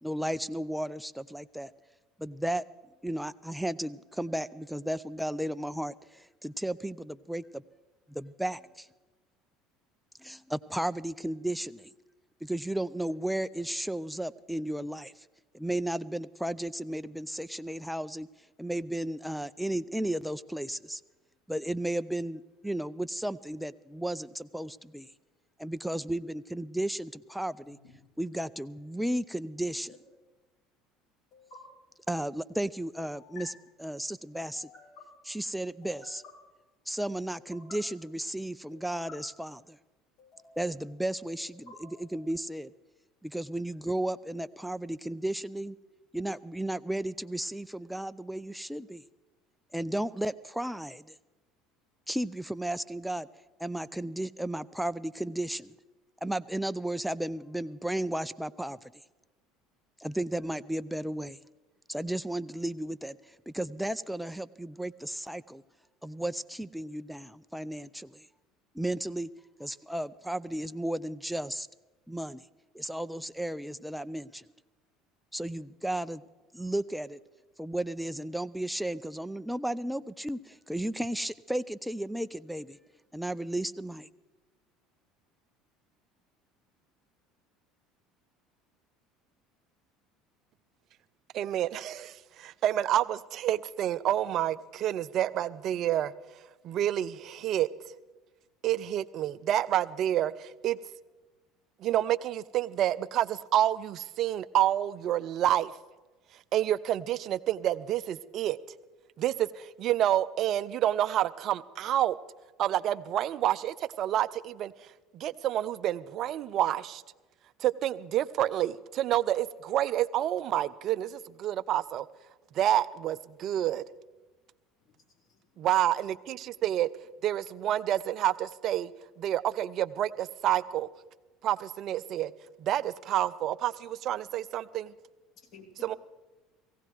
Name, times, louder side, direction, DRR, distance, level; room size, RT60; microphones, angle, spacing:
voice 1, 0.0-1.7 2.2-2.6 3.0-7.6 8.1-8.9 10.2-11.9 12.4-15.1 15.5-18.3 18.6-21.0 21.5-25.1 25.6-27.8 28.2-29.9 32.1-34.7 35.2-36.2 36.9-39.8 40.6-42.7 43.2-45.8 46.1-49.0 49.7-51.2 52.1-53.3 53.6-55.8 56.2-58.9 60.0-61.4 61.9-63.2 63.5-65.6 66.0-68.3 68.7-69.3 69.6-71.7 72.1-72.4 72.7-74.4 75.3-76.2 76.5-77.2 77.6-82.8 83.1-84.1, right 1 dB, ahead, 14 dB, 0.5 m, -34 dB
sound 1, 27.6-27.9 29.7-30.0 31.3-31.6 33.2-33.4 34.5-35.0 35.8-36.3 37.3-37.8 38.7-39.2 40.2-40.8 41.5-42.3, left 4 dB, 65° left, 5.5 m, -52 dB
voice 2, 91.3-96.1 96.6-97.7 98.6-100.8 101.8-105.7 106.5-108.6 109.2-112.2 112.6-114.7 115.1-117.0 117.6-122.1 122.5-123.8 125.6-126.9 127.2-128.9 129.2-130.9 131.4-132.3 132.6-134.9 135.8-135.9, right 12 dB, 55° right, 16 dB, 0.5 m, -28 dB
voice 3, 124.8-125.7 125.9-126.0 135.3-136.0, left 5 dB, 50° left, 1 dB, 3.6 m, -56 dB
17.5 x 16.0 x 4.6 m, 1.2 s
hypercardioid pair, 75°, 0 cm